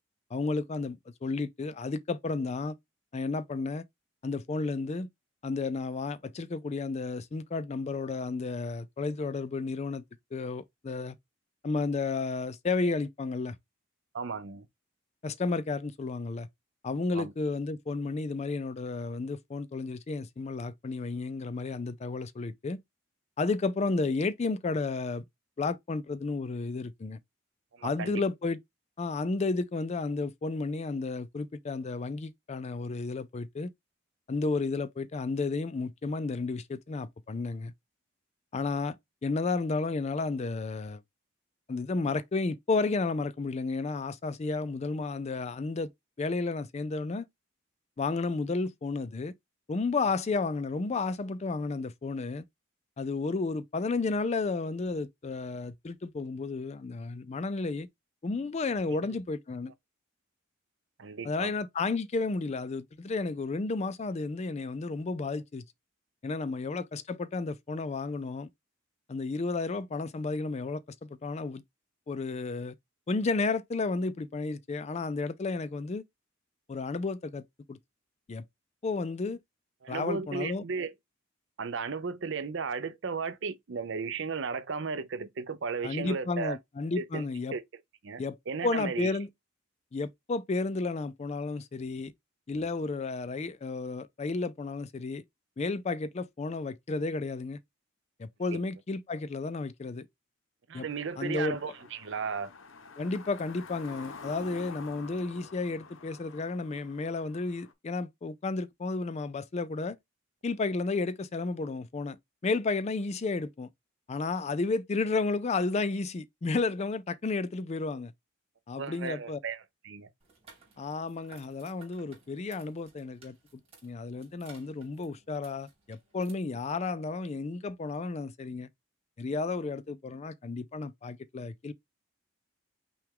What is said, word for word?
அவங்களுக்கும் அந்த சொல்லிட்டு, அதுக்கப்புறம் தான் நான் என்ன பண்ணேன், அந்த ஃபோன்லேருந்து அந்த நான் வா வச்சிருக்கக்கூடிய அந்த சிம் கார்ட் நம்பரோட அந்த தொலைத்தொடர்பு நிறுவனத்துக்கு இந்த நம்ம அந்த சேவை அளிப்பாங்கல்ல, ஆமாங்க. கஸ்டமர் கேர்ன்னு சொல்லுவாங்கல்ல. ஆமா. அவங்களுக்கு வந்து ஃபோன் பண்ணி, இது மாரி என்னோட வந்து ஃபோன் தொலைஞ்சிருச்சு. என் சிம்ம லாக் பண்ணி வைங்கங்கிற மாரி அந்த தகவல சொல்லிட்டு, அதுக்கப்புறம் இந்த ஏடிஎம் கார்ட பிளாக் பண்றதுன்னு ஒரு இது இருக்குங்க. ஆமா. அதுல கண்டிப்பா. போயிட் ஆ அந்த இதுக்கு வந்து அந்த ஃபோன் பண்ணி அந்த குறிப்பிட்ட அந்த வங்கிக்கான ஒரு இதுல போயிட்டு, அந்த ஒரு இதுல போயிட்டு அந்த இதையும் முக்கியமா இந்த ரெண்டு விஷயத்தையும் நான் அப்ப பண்ணேங்க. ஆனா, என்னதான் இருந்தாலும் என்னால அந்த அந்த இத மறக்கவே இப்போ வரைக்கும் என்னால மறக்க முடியலங்க. ஏன்னா, ஆசை ஆசையா முதல் மா அந்த அந்த வேலையில நான் சேர்ந்தவுடனே வாங்குன முதல் ஃபோன் அது. ரொம்ப ஆ ஆசையா வாங்குனேன். ரொம்ப ஆசைப்பட்டு வாங்குனேன் அந்த ஃபோனு. அது ஒரு ஒரு பதினைந்து நாள்ல வந்து அது அ திருட்டு போகும்போது, அந்த மனநிலை ரொம்ப எனக்கு உடைஞ்சு போயிட்டேன் நானு. அதனால கண்டிப்பா. என்னால தாங்கிக்கவே முடியல. அது கிட்டத்தட்ட எனக்கு ஒரு ரெண்டு மாசம் அது வந்து என்னைய வந்து ரொம்ப பாதிச்சிருச்சு. ஏன்னா, நம்ம எவ்வளோ கஷ்டப்பட்டு அந்த ஃபோன வாங்குனோம். அந்த ரூ. இருபதாயிரம் பணம் சம்பாதிக்க நம்ம எவ்வளோ கஷ்டப்பட்டோம். ஆனா, உத் ஒரு கொஞ்ச நேரத்தில வந்து இப்படி பண்ணிருச்சே. ஆனா, அந்த இடத்துல எனக்கு வந்து ஒரு அனுபவத்த கத்துக் குடுத்துச்சு. எப்போ வந்து டிராவல் போனாலும் அனுபவத்திலேருந்து அந்த அனுபவத்திலேருந்து அடுத்த வாட்டி இந்த மாரி விஷயங்கள் நடக்காம இருக்கிறதுக்கு பல விஷயங்கள த கண்டிப்பாங்க, வந்து கண்டிப்பாங்க. தெரிஞ்சு எப் வச்சிருப்பீங்க. எப்போ என்னென்ன நான் மாரி பேருந்து விஷயம்? எப்போ பேருந்துல நான் போனாலும் சரி, இல்ல ஒரு ரை அ ரயில்ல போனாலும் சரி, மேல் பாக்கெட்ல ஃபோன வைக்கிறதே கிடையாதுங்க. எப்பொழுதுமே கண்டிப்பா. கீழ் பாக்கெட்ல தான் நான் வைக்கிறது. ஏன்னா அது எப் அந்த மிகப்பெரிய ஒரு அனுபவம்னீங்களா? கண்டிப்பா, கண்டிப்பாங்க. அதாவது நம்ம வந்து ஈஸியா எடுத்து பேசுறதுக்காக நம்ம மே மேல வந்து இ ஏன்னா இப்போ உட்கார்ந்திருக்கும்போது நம்ம பஸ்ல கூட கீழ் பாக்கெட்ல இருந்தா எடுக்க சிரமப்படுவோம் ஃபோன. மேல் பாக்கெட்னா ஈஸியா எடுப்போம். ஆனா, அதுவே திருடுறவங்களுக்கும் அதுதான் ஈஸி. மேல இருக்கவங்க டக்குன்னு எடுத்துட்டு போயிருவாங்க. ரொம்பவே அப்படிங்கிறப்ப உண்மையா சொன்னீங்க. ஆமாங்க. அதெல்லாம் வந்து ஒரு பெரிய அனுபவத்த எனக்கு கத்துக் குடுத்துச்சுங்க. அதுலருந்து நான் வந்து ரொம்ப உஷாரா, எப்பொழுதுமே யாரா இருந்தாலும், எங்க போனாலும் நான் சரிங்க. தெரியாத ஒரு இடத்துக்கு போறேன்னா, கண்டிப்பா நான் பாக்கெட்ல கீழ்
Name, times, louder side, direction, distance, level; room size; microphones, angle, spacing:
voice 1, 0.3-2.8 3.1-3.8 4.2-5.1 5.4-10.0 10.3-11.2 11.6-13.5 15.2-16.5 16.8-22.8 23.4-25.2 25.6-27.2 27.8-28.6 29.0-33.7 34.3-37.7 38.5-39.0 39.2-41.0 41.7-45.9 46.2-47.2 48.0-49.3 49.7-52.4 53.0-57.9 58.2-59.7 61.2-65.6 66.2-68.5 69.1-71.6 72.1-72.7 73.1-76.0 76.7-77.8 78.3-78.4 78.8-79.4 79.9-80.6 85.8-87.6 88.2-88.4 88.6-89.3 89.9-92.1 92.5-95.2 95.6-97.6 98.2-100.1 100.7-100.9 101.2-101.6 103.0-110.0 110.4-112.2 112.4-113.7 114.1-118.1 118.7-119.4 120.8-128.7 129.2-131.7, left 3 dB, 35° left, 0.4 m, -32 dB
voice 2, 14.1-14.7 17.1-17.3 27.8-28.2 61.0-61.5 79.8-80.9 81.6-86.6 87.0-87.2 87.5-87.6 88.0-89.1 98.5-98.6 100.7-102.5 118.8-120.1, right 5 dB, 60° right, 0.6 m, -35 dB
sound 1, 100.9-107.7, left 4 dB, 75° left, 0.8 m, -48 dB
sound 2, 120.2-126.3, right 5 dB, 30° right, 2.2 m, -58 dB
5.7 x 2.3 x 3.7 m
head